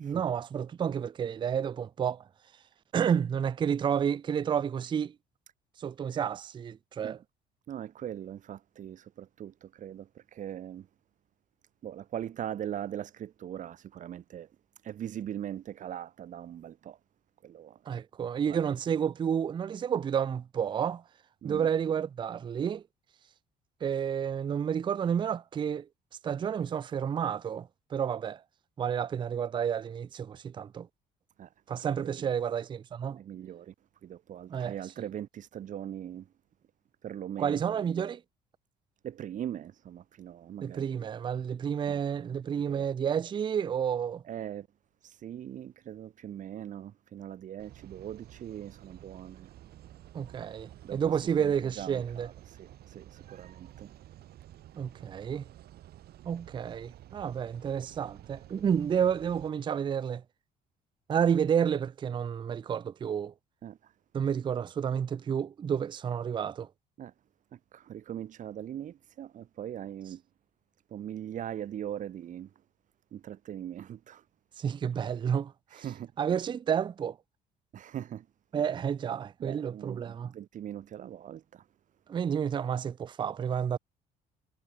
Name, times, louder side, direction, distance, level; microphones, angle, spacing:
voice 1, 0.0-2.2 2.9-5.1 5.8-7.2 17.9-21.0 21.4-22.8 23.8-25.9 26.2-28.4 28.8-30.9 31.7-33.2 34.5-34.7 37.4-38.2 40.6-44.2 50.1-52.3 54.7-55.4 56.3-60.2 61.1-63.3 64.1-66.7 74.6-75.5 75.8-75.9 76.2-77.2 78.5-80.3 82.1-83.8, right 8 dB, 30° right, 0.4 m, -30 dB
voice 2, 7.7-10.9 11.8-14.5 14.8-17.0 17.4-18.0 18.5-18.7 21.4-21.7 31.4-31.5 32.2-32.3 33.1-33.7 34.0-36.3 37.0-37.6 39.0-40.9 41.9-42.2 42.6-42.9 44.2-44.7 45.0-49.5 50.4-50.5 50.8-53.9 63.6-63.9 67.0-67.1 67.5-70.2 70.9-72.5 73.1-74.2 75.7-76.1 77.7-78.3 79.4-81.7, right 10 dB, 50° right, 0.9 m, -41 dB
sound 1, 47.6-59.5, right 13 dB, 70° right, 4.5 m, -51 dB
cardioid pair, 110°, 17 cm